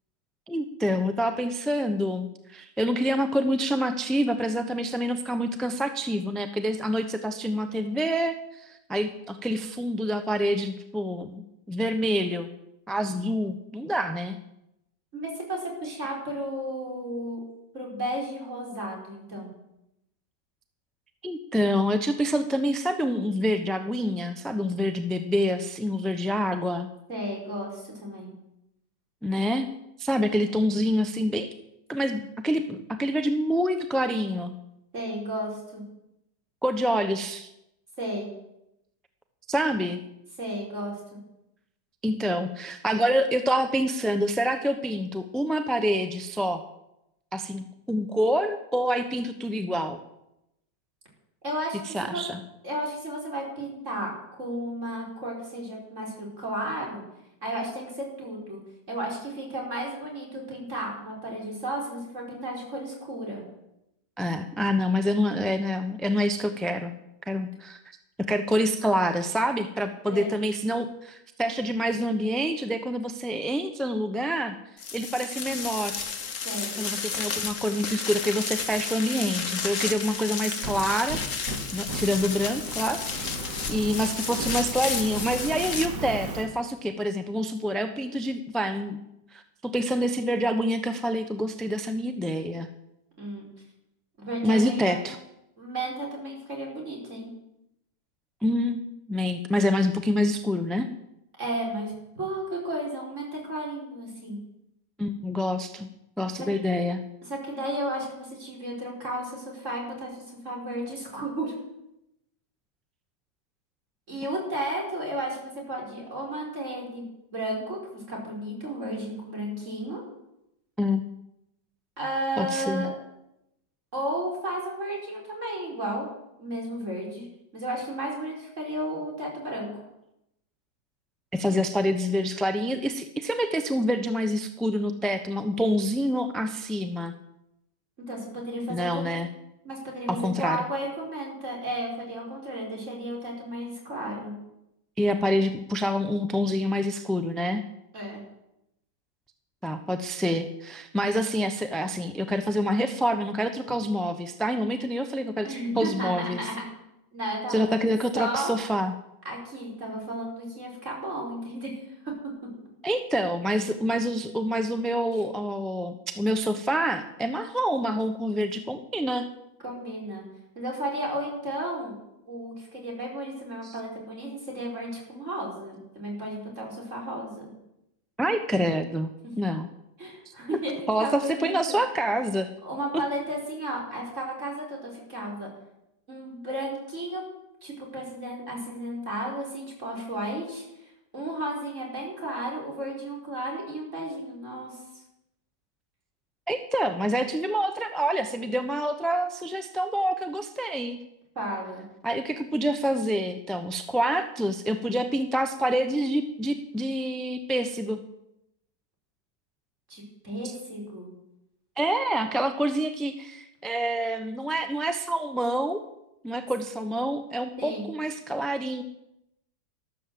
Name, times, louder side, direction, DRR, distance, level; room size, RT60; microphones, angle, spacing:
voice 1, 0.5-12.5 12.9-14.4 21.2-26.9 29.2-29.7 30.0-31.5 31.9-34.5 36.6-37.5 39.5-40.0 42.0-46.6 47.3-50.0 51.8-52.4 64.2-66.9 67.3-67.8 68.2-74.6 74.9-76.1 76.8-81.2 81.4-83.3 83.7-89.0 89.3-92.7 94.4-95.2 98.4-100.9 105.0-105.9 106.2-107.0 120.8-121.0 122.4-122.9 131.3-137.1 138.7-139.3 140.1-140.6 145.0-147.6 149.6-155.5 155.8-156.4 157.5-158.9 162.8-169.2 173.6-173.8 178.2-179.1 179.4-179.7 180.3-180.4 180.9-182.5 196.5-201.0 202.0-208.0 211.8-215.8 216.2-218.8, equal, ahead, 8 dB, 0.5 m, -27 dB
voice 2, 15.1-17.4 17.7-19.5 27.1-28.3 34.9-35.8 38.0-38.3 40.4-41.2 51.4-52.2 52.6-54.1 54.4-57.0 57.4-58.6 58.9-63.4 70.1-70.4 76.4-76.8 93.2-93.5 94.2-95.0 95.6-97.3 101.4-104.4 107.3-111.5 114.1-117.0 117.3-120.0 122.0-123.0 123.9-126.1 126.4-127.3 127.5-129.7 138.0-139.2 139.6-144.3 147.9-148.2 155.4-156.6 157.1-158.5 159.2-161.7 169.6-170.2 170.5-172.0 172.3-177.5 179.2-179.3 180.0-181.5 182.6-185.5 186.1-187.2 187.6-190.6 191.1-194.8 201.3-201.8 209.9-211.1 217.6-217.9, right 1 dB, 40° right, -1 dB, 5.1 m, -33 dB
sound 1, 74.8-85.9, left 6 dB, 50° left, 1.6 m, -32 dB
Fire, 80.3-86.4, right 2 dB, 75° right, 3.1 m, -36 dB
13.5 x 12.5 x 7.7 m, 0.84 s
omnidirectional pair, 1.9 m